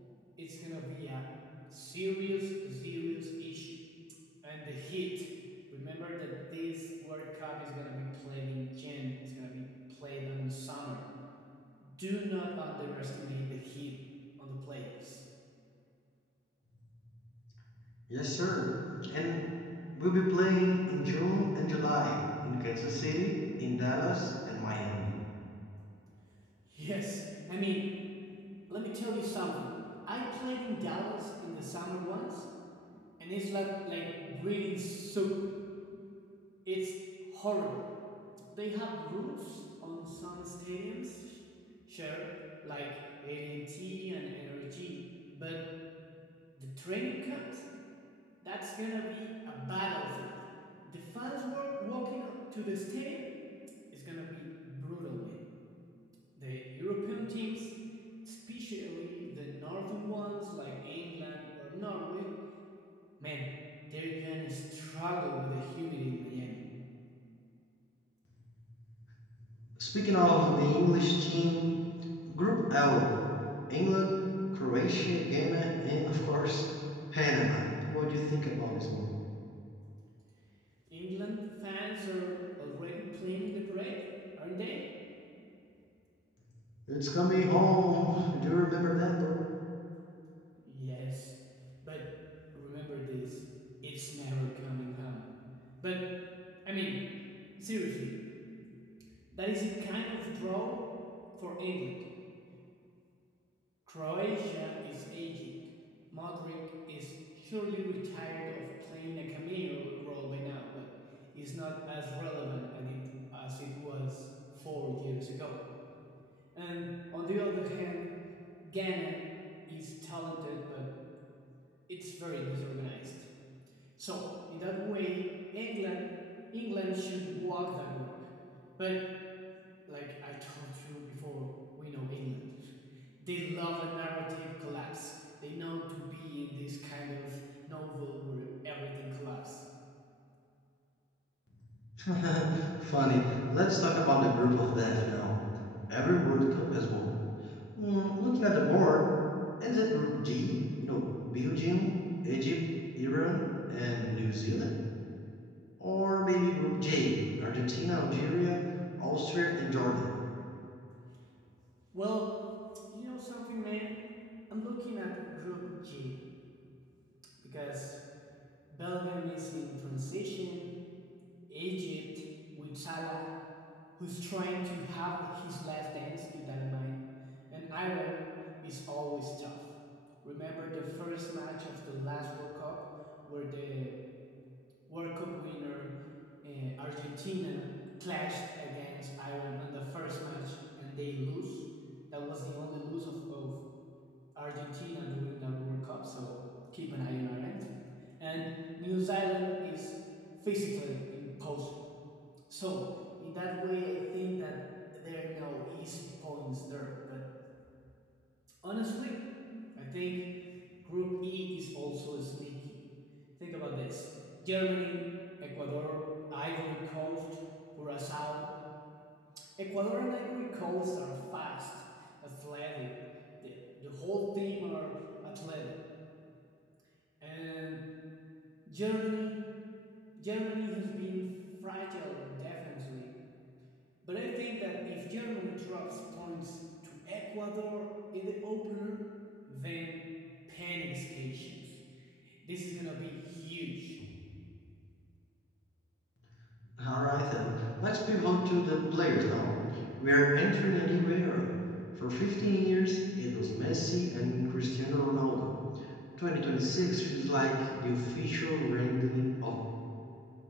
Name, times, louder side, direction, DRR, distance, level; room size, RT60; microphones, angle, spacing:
voice 1, 0.4-1.3 1.7-3.8 4.4-5.3 5.7-11.1 11.8-14.0 14.4-15.2 26.7-28.2 28.7-29.8 30.1-32.5 33.2-35.6 36.7-37.0 37.3-37.9 38.5-41.4 41.9-42.3 42.6-45.1 45.3-45.7 46.6-47.6 48.4-50.4 50.8-53.3 53.9-55.4 56.4-57.8 58.3-62.4 63.2-63.5 63.9-66.7 80.9-84.1 84.4-85.0 90.7-91.3 91.8-92.1 92.5-93.4 93.8-95.4 95.8-96.1 96.7-97.2 97.6-98.2 99.3-101.0 101.4-102.1 103.9-105.6 106.1-110.9 111.3-114.3 114.5-115.6 116.5-118.1 118.6-119.2 119.7-120.9 121.9-123.1 124.0-126.1 126.5-128.2 128.8-129.1 129.9-132.7 133.2-135.1 135.4-137.4 137.7-139.6 161.9-162.4 162.9-164.2 164.5-166.2 167.4-168.0 168.7-170.9 171.5-172.3 172.6-173.3 174.0-177.0 177.5-178.2 178.6-179.6 180.2-182.9 183.3-184.0 184.9-186.0 186.4-187.7 188.0-191.6 192.1-193.6 194.4-196.4 196.7-197.8 198.2-199.9 200.4-201.7 202.5-204.6 204.9-207.2 208.6-209.2 209.8-210.3 210.8-212.8 213.4-214.1 214.4-215.1 215.4-217.4 217.8-218.5 219.4-221.7 222.0-222.9 223.4-225.7 227.2-227.9 228.7-229.6 230.2-231.3 231.6-233.1 234.0-239.1 239.5-240.0 240.5-244.1, equal, 20° right, -6 dB, 1.7 m, -39 dB
voice 2, 18.1-18.7 19.1-19.5 19.9-25.1 69.8-71.7 72.2-73.1 73.7-74.2 74.5-76.6 77.1-79.1 86.9-89.4 142.0-145.4 145.9-147.1 147.8-149.1 149.6-151.9 152.2-152.6 153.0-153.4 153.7-154.8 155.8-158.6 159.0-160.1 246.8-251.5 252.0-255.5 256.2-259.6, left 1 dB, 75° left, -2 dB, 1.8 m, -30 dB
16.0 x 5.6 x 4.2 m, 2.6 s
head